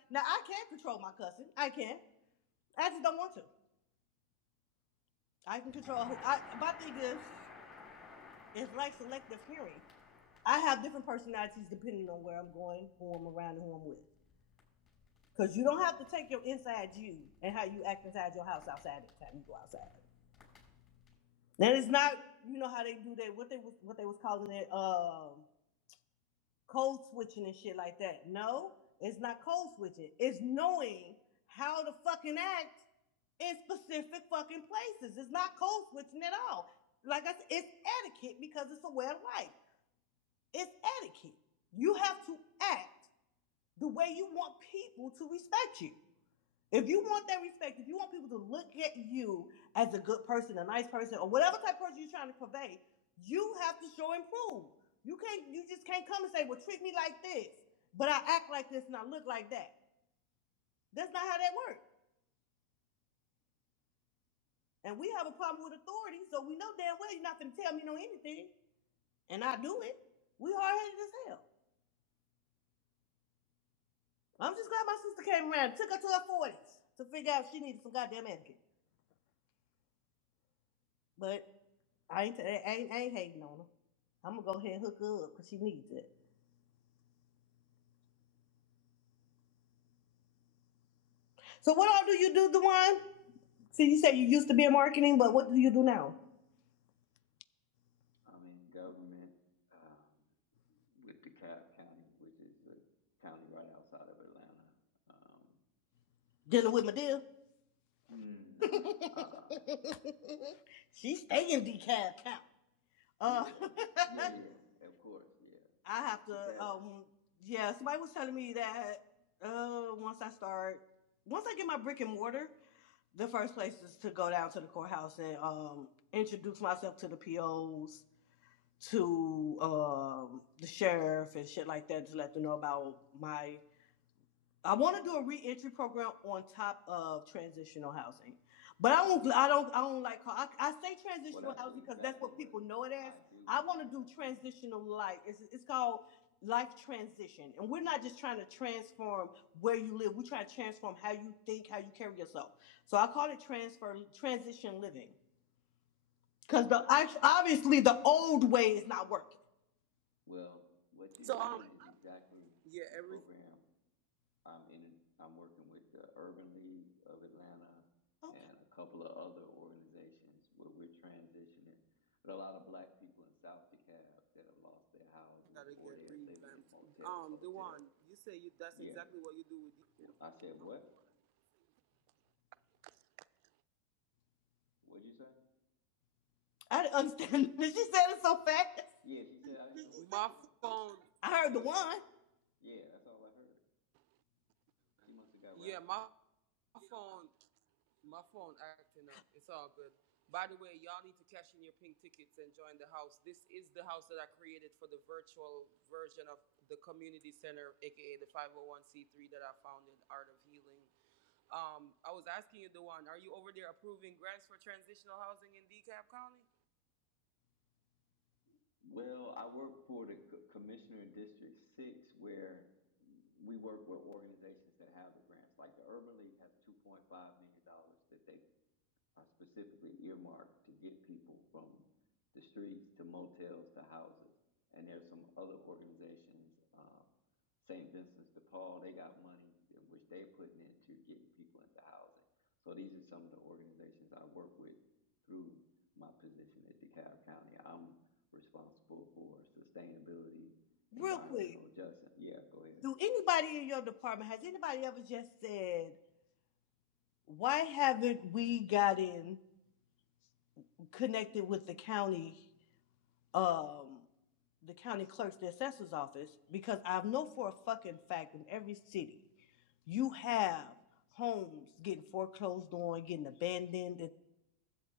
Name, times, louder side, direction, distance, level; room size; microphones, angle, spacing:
voice 1, 0.1-2.0 2.8-3.4 5.5-7.2 8.5-9.8 10.4-14.0 15.4-19.9 21.6-22.2 22.4-25.4 26.7-28.7 29.0-31.1 31.5-32.7 33.4-36.6 37.0-39.5 40.5-41.3 41.7-42.9 43.8-45.9 46.7-49.5 49.7-52.8 53.2-54.7 55.0-57.5 57.9-59.7 60.9-61.8 64.8-68.5 69.3-69.9 70.4-71.4 74.4-76.6 77.1-78.4 81.2-81.4 82.1-83.7 84.2-86.1 91.4-93.0 93.8-96.1 106.5-107.2 108.6-109.1 109.5-112.4 113.2-113.5 113.8-114.3 115.9-117.0 117.4-119.0 119.4-120.8 121.3-122.5 123.1-125.9 126.1-128.0 128.8-133.6 134.6-141.7 142.0-142.1 142.5-143.1 143.5-146.0 146.4-149.3 149.5-155.1 156.5-159.2 168.2-168.3 186.7-188.9 191.2-192.0 199.1-199.2 250.9-251.5 252.8-255.9 257.3-259.4 260.9-262.3 263.3-264.0 264.6-269.1 269.9-270.7 271.2-274.1, left 13 dB, 60° left, 0.4 m, -35 dB
Crackle, 5.7-21.1, left 4 dB, 40° left, 5.6 m, -58 dB
voice 2, 98.2-99.3 99.7-100.2 100.7-102.8 103.2-104.7 105.1-105.6 108.1-108.8 109.1-109.7 113.2-113.7 114.1-115.7 116.1-116.2 116.4-116.7 141.3-142.5 143.0-144.5 160.3-162.6 162.9-163.6 164.4-167.8 168.3-171.8 172.2-177.8 178.7-179.0 180.0-180.8 184.8-185.4 189.0-190.4 192.6-193.6 195.1-195.8 218.5-222.7 223.0-228.4 229.2-231.8 232.3-234.3 234.7-237.1 237.7-242.1 242.6-244.8 245.3-245.6 246.0-248.0 248.3-250.5 250.9-252.8, left 4 dB, 85° left, 1.0 m, -53 dB
voice 3, 161.3-161.9 162.6-163.2 175.5-179.7 180.0-180.1 189.4-191.1 191.5-191.7 195.0-195.1 195.5-196.1 196.7-197.3 198.0-199.2 199.5-199.9 200.3-201.9 202.4-206.4 206.8-210.9 211.5-216.4, right 20 dB, 60° right, 0.3 m, -48 dB
20.5 x 8.2 x 3.5 m
hypercardioid pair, 90°, 0 cm